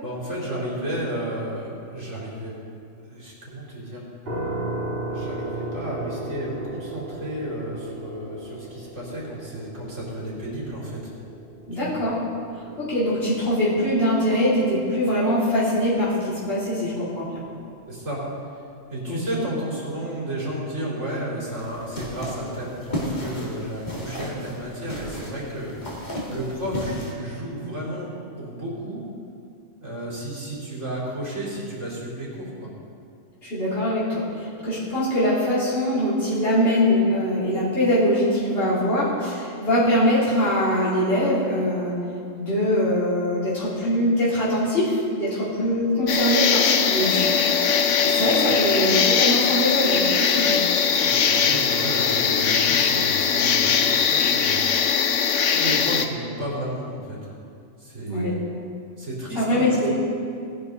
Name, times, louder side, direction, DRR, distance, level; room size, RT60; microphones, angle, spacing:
voice 1, 0.0-2.5 3.0-4.0 5.1-11.0 11.7-11.9 17.9-18.2 18.9-29.0 29.8-32.7 48.4-48.5 51.0-54.6 55.5-57.2 57.8-58.4 59.0-60.0, right 1 dB, 70° right, -6 dB, 4.5 m, -32 dB
sound 1, 4.2-17.1, right 2 dB, 45° right, 2.6 m, -37 dB
voice 2, 11.7-12.2 12.8-17.4 19.1-19.5 33.4-42.0 42.4-47.6 48.0-50.6 58.1-58.4 59.3-60.0, equal, 55° left, -11 dB, 4.0 m, -23 dB
sound 2, 21.6-27.1, equal, 35° left, 2.7 m, -34 dB
sound 3, 46.1-56.1, left 6 dB, 80° left, 1.1 m, -20 dB
19.0 x 10.5 x 4.1 m, 2.4 s
omnidirectional pair, 1.3 m